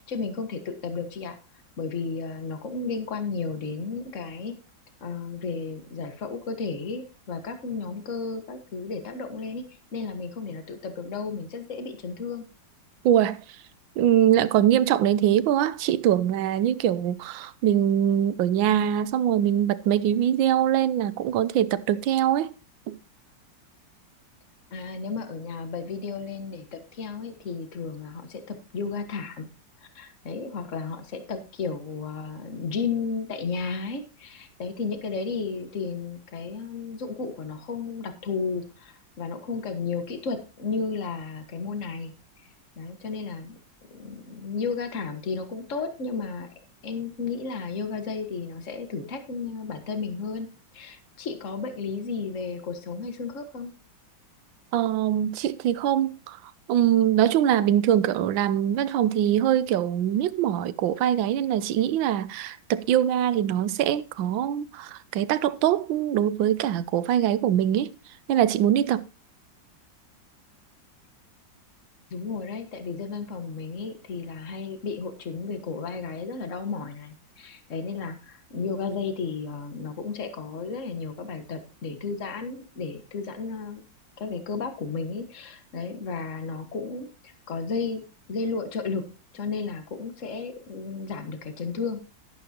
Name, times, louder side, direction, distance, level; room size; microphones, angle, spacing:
voice 1, 0.1-1.4 1.8-4.5 5.0-9.6 9.9-12.4 24.7-29.5 29.8-42.1 42.4-42.5 42.8-43.6 43.9-46.5 46.8-50.5 50.7-53.7 72.1-83.8 84.2-88.0 88.3-92.0, left 5 dB, 45° left, 1.7 m, -33 dB
voice 2, 13.0-13.4 14.0-22.5 22.9-23.0 54.7-56.4 56.7-67.9 68.3-69.0, right 11 dB, 85° right, 1.4 m, -23 dB
12.0 x 11.0 x 2.8 m
omnidirectional pair, 2.0 m